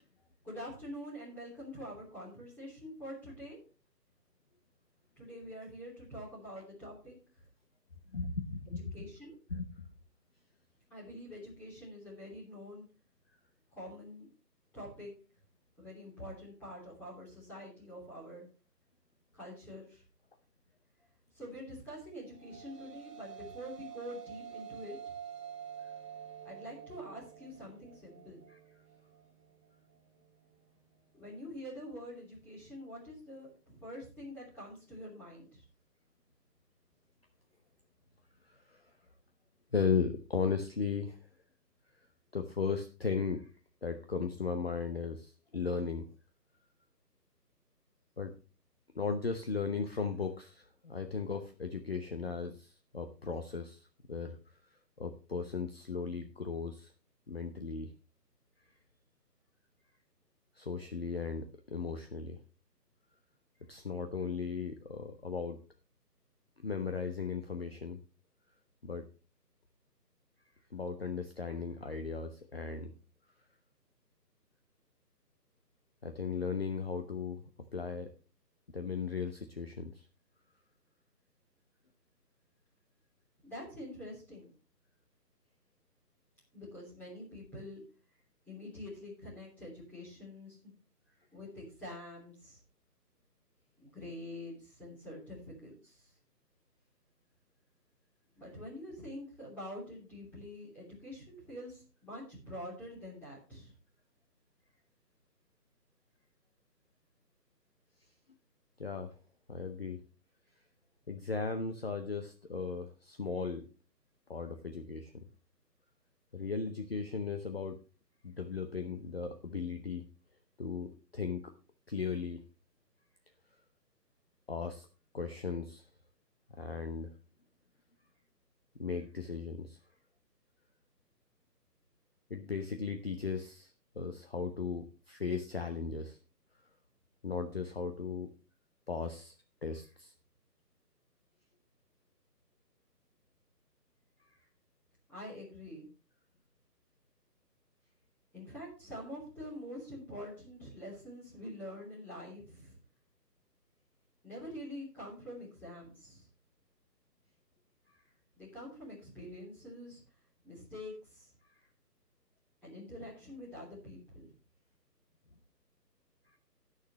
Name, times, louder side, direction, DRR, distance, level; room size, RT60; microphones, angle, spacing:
voice 1, 0.4-3.6 5.2-7.2 8.9-9.3 10.9-12.8 13.7-14.3 14.7-15.1 15.8-18.5 19.3-20.0 21.3-25.0 26.4-28.4 31.1-35.6 83.4-84.5 86.5-87.8 88.5-90.7 91.3-92.6 93.8-96.0 98.4-103.7 145.1-145.9 148.3-152.8 154.2-156.2 158.4-160.0 160.4-161.3 162.6-164.3, equal, 5° left, -8 dB, 3.0 m, -46 dB
voice 2, 8.1-9.0 9.5-9.9 28.5-28.6 38.5-38.8 39.7-41.3 42.3-43.5 43.8-46.1 48.2-48.3 48.9-54.4 55.0-56.9 57.3-57.9 60.6-62.4 63.7-65.6 66.6-68.0 68.8-69.1 70.7-72.9 76.0-77.4 77.7-78.1 78.7-80.0 108.8-109.1 109.5-110.0 111.1-113.7 114.3-115.3 116.3-117.8 118.2-120.1 120.6-121.5 121.9-122.4 124.5-124.9 125.1-125.8 126.5-127.1 128.8-129.8 132.3-136.2 137.2-138.3 138.9-139.3 139.6-140.1, left 5 dB, 40° left, 6 dB, 0.8 m, -36 dB
sound 1, 22.1-30.6, right 8 dB, 20° right, 1.5 m, -49 dB
19.0 x 6.6 x 3.1 m, 0.34 s
figure-of-eight pair, 155°, 49 cm